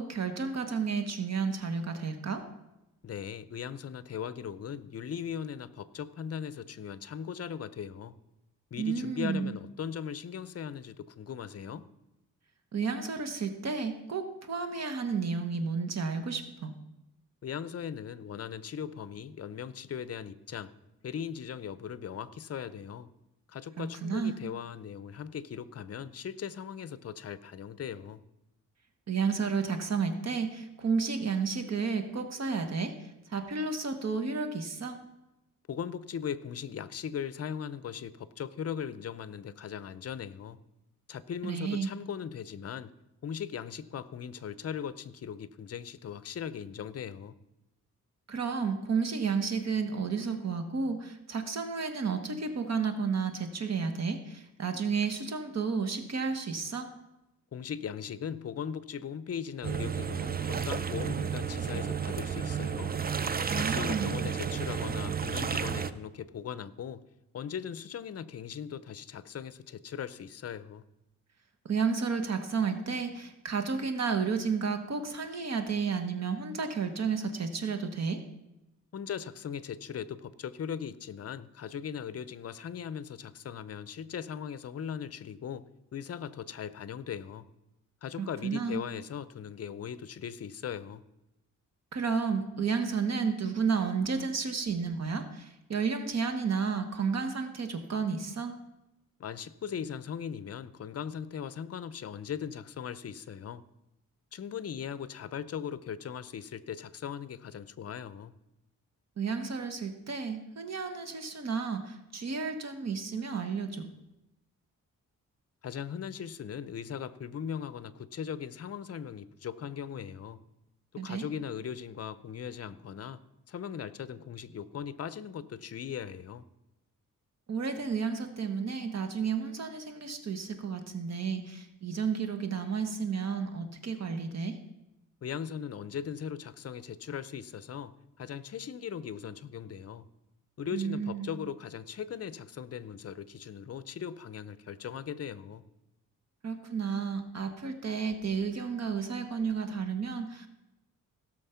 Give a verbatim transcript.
결정 과정에 중요한 자료가 될까? 네, 의향서나 대화 기록은 윤리위원회나 법적 판단에서 중요한 참고 자료가 돼요. 미리 준비하려면 음, 어떤 점을 신경 써야 하는지도 궁금하세요? 의향서를 쓸 때 꼭 포함해야 하는 내용이 뭔지 알고 싶어. 의향서에는 원하는 치료 범위, 연명 치료에 대한 입장, 대리인 지정 여부를 명확히 써야 돼요. 가족과 충분히 그렇구나. 대화한 내용을 함께 기록하면 실제 상황에서 더 잘 반영돼요. 의향서를 작성할 때 공식 양식을 꼭 써야 돼. 자필로 써도 효력이 있어? 보건복지부의 공식 약식을 사용하는 것이 법적 효력을 인정받는 데 가장 안전해요. 자필 문서도 그래. 참고는 되지만 공식 양식과 공인 절차를 거친 기록이 분쟁 시 더 확실하게 인정돼요. 그럼 공식 양식은 어디서 구하고 작성 후에는 어떻게 보관하거나 제출해야 돼? 나중에 수정도 쉽게 할 수 있어? 공식 양식은 보건복지부 홈페이지나 의료기기, 건강보험공단지사에서 받을 수 있어요. 직접 병원에 제출하거나 공식기관에 등록해 보관하고 언제든 수정이나 갱신도 다시 작성해서 제출할 수 있어요. 의향서를 작성할 때 가족이나 의료진과 꼭 상의해야 돼? 아니면 혼자 결정해서 제출해도 돼? 혼자 작성해 제출해도 법적 효력이 있지만 가족이나 의료진과 상의하면서 작성하면 실제 상황에서 혼란을 줄이고 의사가 더 잘 반영돼요. 가족과 미리 그렇구나. 대화해서 두는 게 오해도 줄일 수 있어요. 그럼 의향서는 누구나 언제든 쓸 수 있는 거야? 연령 제한이나 건강 상태 조건이 있어? 만 십구 세 이상 성인이면 건강 상태와 상관없이 언제든 작성할 수 있어요. 충분히 이해하고 자발적으로 결정할 수 있을 때 작성하는 게 가장 좋아요. 의향서를 쓸 때 흔히 하는 실수나 주의해야 할 점이 있으면 알려줘. 가장 흔한 실수는 의사가 불분명하거나 구체적인 상황 설명이 부족한 경우예요. 또 그래? 가족이나 의료진과 공유하지 않거나 서명 날짜 등 공식 요건이 빠지는 것도 주의해야 해요. 오래된 의향서 때문에 나중에 혼선이 생길 수도 있을 것 같은데, 이전 기록이 남아있으면 어떻게 관리돼? 의향서는 언제든 새로 작성해 제출할 수 있어서 가장 최신 기록이 우선 적용돼요. 의료진은 음, 법적으로 가장 최근에 작성된 문서를 기준으로 치료 방향을 결정하게 돼요. 그렇구나. 아플 때 내 의견과 의사의 권유가 다르면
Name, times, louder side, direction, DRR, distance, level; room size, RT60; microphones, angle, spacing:
voice 1, 0.0-2.4 8.8-9.5 12.7-16.7 23.8-24.4 29.1-35.0 41.4-41.9 48.3-56.9 63.5-64.2 71.6-78.2 88.2-88.8 91.9-98.6 109.2-113.9 121.0-121.2 127.5-134.6 140.7-141.3 146.4-150.5, right 5 dB, 55° right, 8 dB, 1.2 m, -32 dB
voice 2, 3.0-8.2 8.7-11.9 17.4-20.7 21.0-23.1 23.5-28.2 35.7-40.6 41.1-42.9 43.2-47.3 57.5-63.0 63.5-67.0 67.3-70.8 78.9-85.6 85.9-87.5 88.0-91.0 99.2-103.6 104.3-108.3 115.6-120.4 120.9-123.2 123.5-126.4 135.2-137.9 138.2-140.1 140.6-145.6, left 8 dB, 50° left, 16 dB, 0.6 m, -39 dB
sound 1, 59.6-65.9, right 7 dB, 30° right, 0.5 m, -32 dB
16.5 x 6.5 x 5.6 m, 0.94 s
wide cardioid pair, 130°, 32 cm